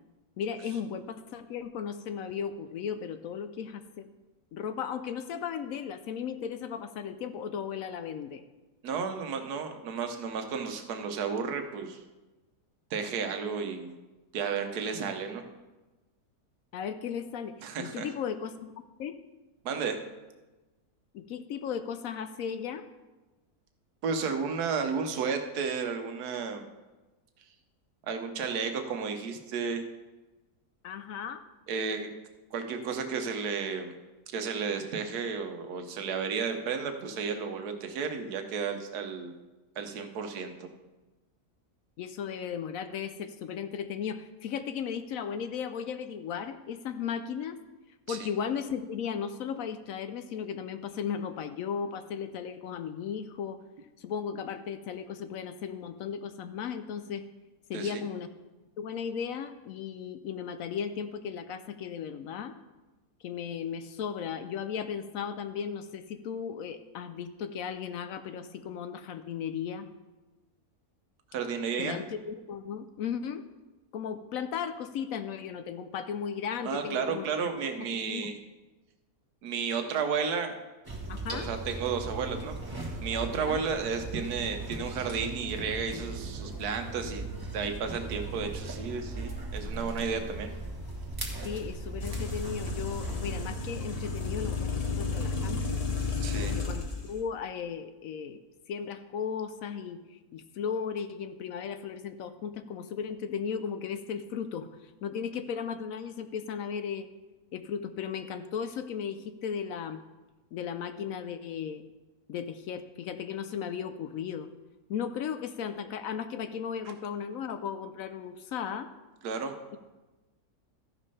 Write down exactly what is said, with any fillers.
Mira, es un buen pasatiempo, no se me había ocurrido, pero todo lo que es hacer ropa, aunque no sea para venderla, si a mí me interesa para pasar el tiempo, o tu abuela la vende. No, nomás, no, nomás, nomás cuando, cuando se aburre, pues teje algo y, y a ver qué le sale, ¿no? A ver qué le sale. ¿Y qué tipo de cosas hace? Mande. ¿Y qué tipo de cosas hace ella? Pues alguna, algún suéter, alguna, algún chaleco, como dijiste, Ajá. eh, cualquier cosa que se le, que se le desteje o, o se le avería de prenda, pues ella lo vuelve a tejer y ya queda al, al, al cien por ciento. Y eso debe demorar, debe ser súper entretenido. Fíjate que me diste una buena idea, voy a averiguar esas máquinas, porque Sí. igual me serviría no solo para distraerme, sino que también para hacerme ropa yo, para hacerle chalecos a mi hijo. Supongo que aparte de chalecos se pueden hacer un montón de cosas más, entonces Sí, sería como una sí. buena idea y, y me mataría el tiempo que en la casa que de verdad que me, me sobra. Yo había pensado también, no sé si tú eh, has visto que alguien haga, pero así como onda jardinería. ¿Jardinería? Será entretenido, ¿no? Ujú. Como plantar cositas, ¿no? Yo no tengo un patio muy grande, Ah, tengo claro, como... claro. Mi, mi, mi otra abuela, o Ajá. sea, tengo dos abuelas, ¿no? Mi otra abuela es, tiene, tiene un jardín y riega ahí sus, sus plantas y ahí pasa el tiempo. De hecho, sí, sí, es una buena idea también. Sí, es súper entretenido. Yo, mira, más que entretenido, lo encuentro súper relajante. Porque Sí. cuando tú eh, eh, siembras cosas y, y flores y en primavera florecen todas juntas, como súper entretenido, como que ves el fruto. No tienes que esperar más de un año y se empiezan a ver eh, eh, frutos. Pero me encantó eso que me dijiste de la, de la máquina de, de tejer. Fíjate que no se me había ocurrido. No creo que sean tan caras. Además que para qué me voy a comprar una nueva, puedo comprar una usada. Claro.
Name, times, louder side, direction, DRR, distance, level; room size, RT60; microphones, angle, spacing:
voice 1, 0.4-4.1 4.5-8.4 16.7-18.7 19.0-19.2 21.1-22.8 30.8-31.4 42.0-47.6 48.1-53.6 54.0-57.2 57.7-58.3 58.8-62.5 63.2-69.9 71.8-73.4 73.9-77.3 77.8-78.3 81.1-81.5 83.3-83.6 91.4-95.8 96.3-98.4 98.7-107.1 107.5-110.0 110.5-111.8 112.3-114.5 114.9-118.9, left 7 dB, 70° left, 10 dB, 0.9 m, -36 dB
voice 2, 8.8-12.0 12.9-13.9 14.3-15.4 17.6-18.1 19.6-20.0 24.0-26.7 28.1-29.8 31.7-32.1 32.5-33.9 34.3-39.3 39.8-40.7 48.1-48.2 57.7-58.0 71.3-72.0 76.6-78.4 79.4-80.5 81.3-87.2 87.5-90.5 96.2-96.5 119.2-119.5, right 5 dB, 85° right, 6 dB, 1.4 m, -32 dB
sound 1, 80.8-93.5, right 2 dB, 15° right, 1.2 m, -38 dB
sound 2, 92.0-97.0, left 4 dB, 35° left, 0.6 m, -32 dB
13.5 x 5.2 x 5.5 m, 1.2 s
omnidirectional pair, 1.6 m